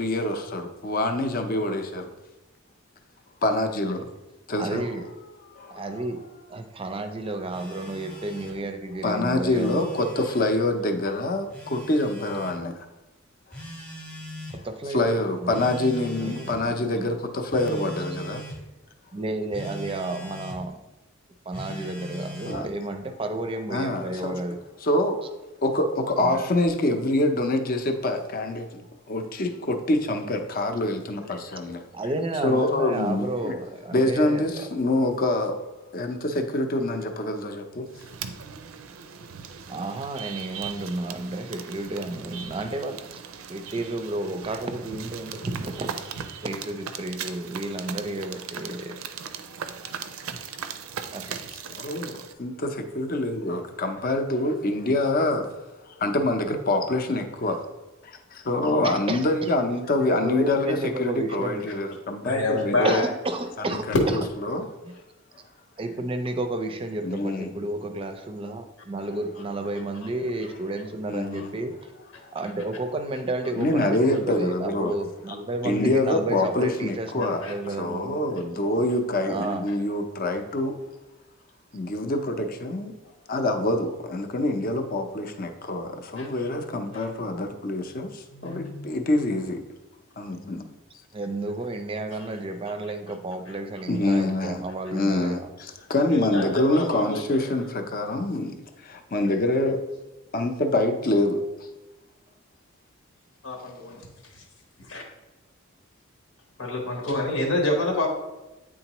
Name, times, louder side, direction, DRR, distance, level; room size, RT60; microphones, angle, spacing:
voice 1, 0.0-2.1 3.4-4.0 4.5-4.9 5.2-6.0 9.0-12.9 14.9-18.4 21.7-21.9 22.4-22.7 23.7-24.4 24.8-25.2 25.6-31.8 32.4-33.5 33.9-35.6 35.9-37.9 49.5-49.9 50.6-50.7 51.5-55.5 55.8-57.6 58.0-63.0 63.6-64.6 67.0-67.5 71.1-71.5 72.2-72.3 73.6-74.9 75.3-80.8 81.7-82.9 83.3-89.6 90.2-90.7 93.9-94.6 94.9-98.6 98.8-99.8 100.3-101.4, left 1 dB, 45° left, 6 dB, 0.6 m, -26 dB
voice 2, 4.6-5.1 5.7-6.2 6.5-9.8 14.6-15.6 16.2-17.1 19.1-20.7 21.5-24.6 26.2-26.4 31.9-34.7 39.7-43.2 43.5-49.0 50.2-50.4 51.1-51.4 58.8-59.5 60.1-61.7 62.8-63.9 65.8-71.7 72.3-78.2 79.2-79.6 91.1-95.5, right 2 dB, 25° right, 7 dB, 0.5 m, -31 dB
Telephone, 7.5-8.6 9.4-10.6 11.5-12.6 13.5-14.6 15.5-16.6 17.5-18.6 19.5-20.6 21.5-22.7, equal, 5° left, 0.9 m, -40 dB
sound 1, 37.9-52.3, right 7 dB, 85° right, 0.5 m, -38 dB
voice 3, 62.2-63.1 70.0-70.1 71.3-71.5 77.4-77.5 86.2-86.3 86.9-87.0 88.3-88.9 93.5-93.6 96.1-97.4 103.4-104.0 104.3-104.4 104.9-105.0 106.6-108.1, left 2 dB, 80° left, -1 dB, 1.1 m, -27 dB
9.0 x 3.7 x 3.0 m, 1.1 s
head